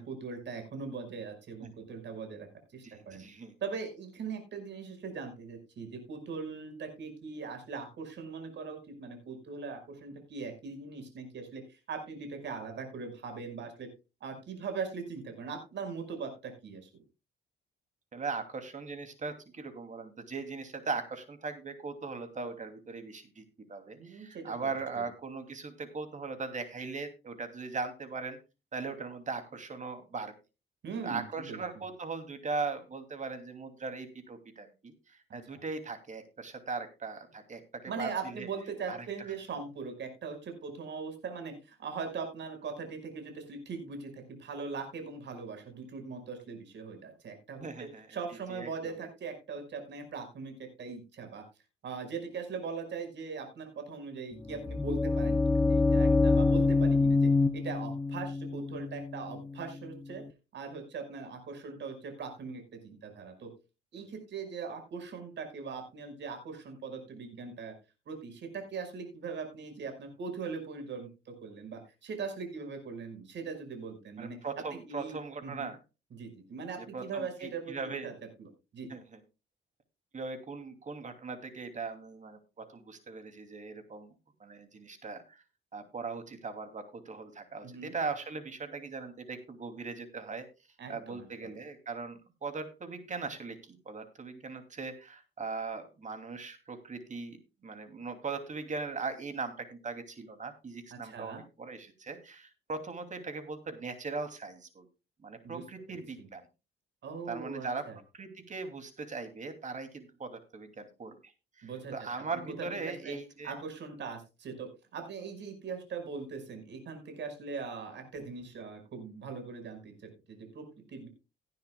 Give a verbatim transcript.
কৌতূহলটা এখনো বজায় আছে এবং কৌতূহলটা বজায় রাখার চেষ্টা করেন। তবে এখানে একটা জিনিস আসলে জানতে চাচ্ছি যে কৌতূহলটাকে কি আসলে আকর্ষণ মনে করা উচিত? মানে কৌতূহল আর আকর্ষণটা কি একই জিনিস? নাকি আসলে আপনি দুই টাকে আলাদা করে ভাবেন বা আসলে আ কিভাবে আসলে চিন্তা করেন? আপনার মতবাদটা কি আসলে? আসলে আকর্ষণ জিনিসটা হচ্ছে কিরকম বলেন তো? যে জিনিসটাতে আকর্ষণ থাকবে কৌতূহলতা ওটার ভিতরে বেশি বৃদ্ধি পাবে। হুম, সেটা তো আবার আ অবশ্যই। কোনো কিছুতে কৌতূহলতা দেখাইলে ওটা যদি জানতে পারেন তাহলে ওটার মধ্যে আকর্ষণও বাড়বে। হুম, ঠিক আকর্ষণ আর বলেছেন। কৌতূহল দুই টা বলতে পারেন যে মুদ্রার এপিঠ ওপিঠ আরকি। আ আচ্ছা। দুই টাই থাকে। একটার সাথে আরেকটা থাকে। একটাকে মানে বাদ আপনি দিলে বলতে চাচ্ছেন আরেকটা যে সম্পূরক। একটা হচ্ছে প্রথম অবস্থায় মানে আ হয়তো আপনার কথাটি থেকে যদি আসলে ঠিক বুঝে থাকি, ভালো লাগা এবং ভালোবাসা দুটোর মতো আসলে বিষয় হয়ে যাচ্ছে। একটা হ্যাঁ, হচ্ছে হ্যাঁ, হ্যাঁ। জি, জি সবসময় বজায় একদম। থাকছে, একটা হচ্ছে আপনার প্রাথমিক একটা ইচ্ছা বা আ যেটাকে আসলে বলা যায় যে আপনার কথা অনুযায়ী কি আপনি বলতে পারেন কিনা যে এটা একটা বা বলতে পারি কিনা যে এটা অভ্যাস, কৌতূহলটা একটা অভ্যাস হচ্ছে আর হচ্ছে আপনার আকর্ষণটা হচ্ছে প্রাথমিক একটা চিন্তাধারা। তো এই ক্ষেত্রে যে আকর্ষণটাকে বা আপনার যে আকর্ষণ পদার্থবিজ্ঞানটা প্রতি সেটাকে আসলে কিভাবে আপনি যে আপনার কৌতূহলে পরিণত করলেন বা সেটা আসলে কিভাবে করলেন? সেটা যদি বলতেন। মানে মানে প্রথম, আপনি এই প্রথম হুম, ঘটনা হুম। জি, জি। মানে যে আপনি প্রথম কিভাবে আসলে কি এটার প্রতি কিভাবে ইচ্ছা জাগলো? জি। হ্যাঁ, হ্যাঁ। কিভাবে কোন, কোন ঘটনা থেকে এটা আমি মানে প্রথম বুঝতে পেরেছি যে এরকম মানে জিনিসটা আ পড়া উচিত আমার বা কৌতূহল থাকা হুম, উচিত। হুম। এটা আসলে বিষয়টা কি জানেন তো? এটা একটু গভীরে যেতে হয় আ একদম, বলতে একদম। গেলে। কারণ পদার্থবিজ্ঞান আসলে কি? পদার্থবিজ্ঞান হচ্ছে আ মানুষ, প্রকৃতি মানে ন পদার্থবিজ্ঞানের আ এই নামটা কিন্তু আগে ছিল না। ফিজিক্স আচ্ছা, নামটা অনেক পরে এসেছে। প্রথমত এটাকে বলত ন্যাচারাল সায়েন্স বলত। মানে বুঝতে প্রকৃতির পেরেছি। বিজ্ঞান। ও তার মানে যারা আচ্ছা। প্রকৃতিকে বুঝতে চাইবে তারাই কিন্তু পদার্থবিজ্ঞান পড়বে। বোঝা তো যাচ্ছে আমার আপনার কোথা ভিতরে থেকে আসলে এই যে আকর্ষণটা আসছে। তো আপনি এই যে ইতিহাসটা বলতেছেন, এখান থেকে আসলে আ একটা জিনিস আ খুব ভালো করে জানতে ইচ্ছা করছে যে প্রকৃতির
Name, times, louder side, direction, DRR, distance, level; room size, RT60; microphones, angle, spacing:
voice 1, 0.0-2.5 2.7-3.2 3.6-13.9 14.2-17.0 24.0-24.5 25.0-25.1 30.8-31.6 35.5-35.6 37.9-51.4 51.8-60.2 60.5-63.5 63.9-67.7 68.1-74.4 74.8-75.7 76.1-77.8 78.0-78.1 78.4-78.9 87.6-87.9 90.8-91.5 100.9-101.4 105.4-105.6 106.2-106.3 107.0-108.0 111.6-111.9 112.6-113.2 113.4-121.1, right 5 dB, 65° right, 6 dB, 5.4 m, -40 dB
voice 2, 2.8-3.6 18.1-28.4 28.7-30.3 31.0-38.5 38.9-39.1 47.6-48.1 48.5-48.9 64.0-64.1 74.2-75.8 76.8-78.1 78.9-79.2 80.1-84.1 84.4-85.4 85.7-90.5 90.9-104.8 105.2-106.4 107.3-107.8 108.1-113.5, right 4 dB, 40° right, 8 dB, 2.8 m, -39 dB
sound 1, 54.4-60.2, left 3 dB, 10° left, 0.6 m, -26 dB
18.0 x 10.5 x 2.3 m, 0.29 s
cardioid pair, 90°, 20 cm